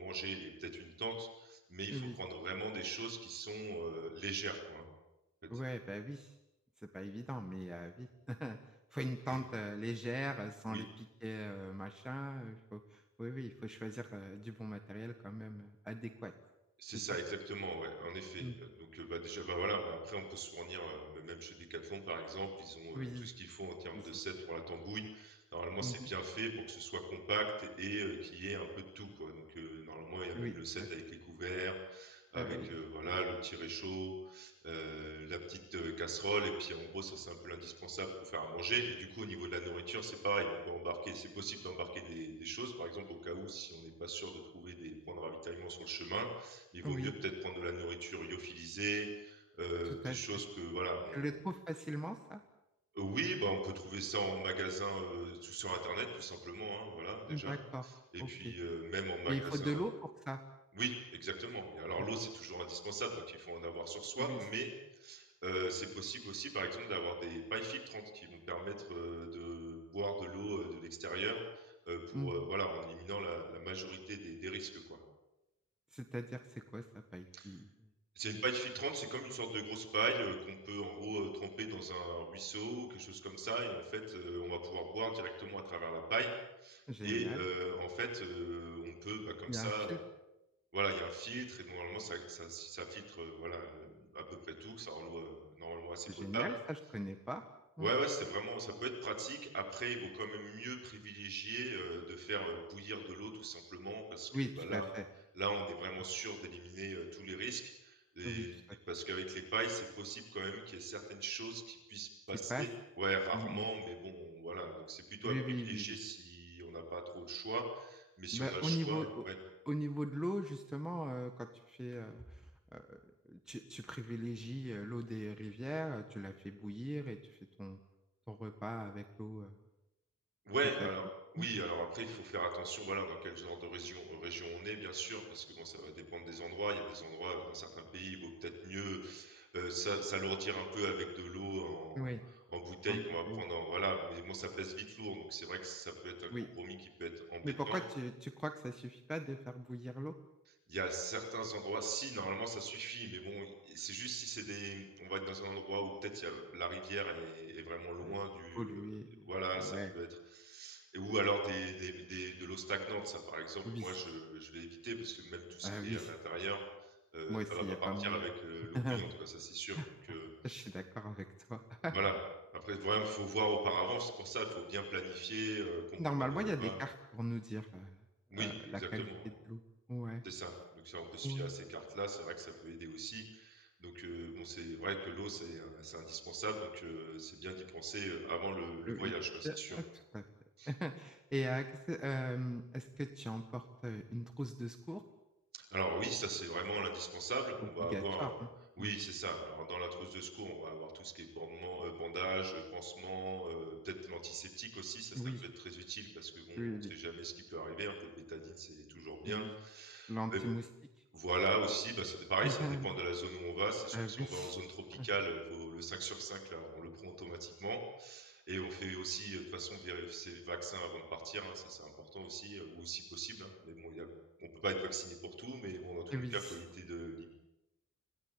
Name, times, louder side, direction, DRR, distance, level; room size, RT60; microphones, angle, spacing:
voice 1, 0.0-4.9 9.3-9.4 10.7-10.8 16.8-28.7 28.9-51.4 52.9-57.6 57.8-59.8 60.7-64.7 65.0-75.0 77.3-77.5 78.2-86.3 86.6-90.0 90.7-96.4 97.8-104.9 105.3-108.5 108.9-112.7 113.0-119.4 130.5-131.0 131.3-142.1 142.5-147.8 150.7-158.8 159.2-166.6 167.1-167.6 168.0-169.1 169.4-169.8 170.1-170.3 171.9-172.1 172.6-176.7 178.3-179.3 180.2-189.8 190.6-190.7 195.6-198.4 198.8-205.2 205.6-207.9 208.3-210.4 211.1-224.1 224.4-227.3, right 3 dB, 45° right, 1 dB, 5.1 m, -40 dB
voice 2, 5.5-6.3 6.9-8.6 8.9-16.3 18.4-18.6 22.9-23.3 23.9-24.1 25.8-26.1 30.3-30.5 32.3-32.7 46.8-47.1 49.8-50.2 51.1-52.4 57.3-57.8 58.2-58.5 59.3-60.4 64.2-64.4 72.1-72.3 75.9-76.8 77.1-77.7 78.3-78.4 86.9-87.4 89.5-90.0 96.1-97.4 97.8-97.9 104.3-105.0 108.2-108.6 112.5-112.7 113.3-113.7 115.2-116.0 118.3-119.2 119.7-123.0 123.3-127.8 128.3-129.5 130.8-130.9 131.4-131.5 141.9-142.2 142.9-143.4 146.3-146.5 147.4-150.1 158.0-158.1 158.5-159.3 159.6-159.9 163.6-164.0 165.6-166.1 167.3-168.2 168.7-169.0 169.7-169.9 170.4-171.9 176.0-178.0 178.4-179.6 179.9-180.2 181.2-181.5 188.9-189.1 189.4-190.2 190.7-195.0 197.9-198.5 198.8-198.9 205.1-205.5 206.6-206.9 209.2-209.5 210.1-210.6 212.4-212.9 213.9-214.5 214.9-215.1 226.1-226.6, equal, 5° right, 4 dB, 1.4 m, -41 dB
26.0 x 17.5 x 9.1 m, 0.91 s
head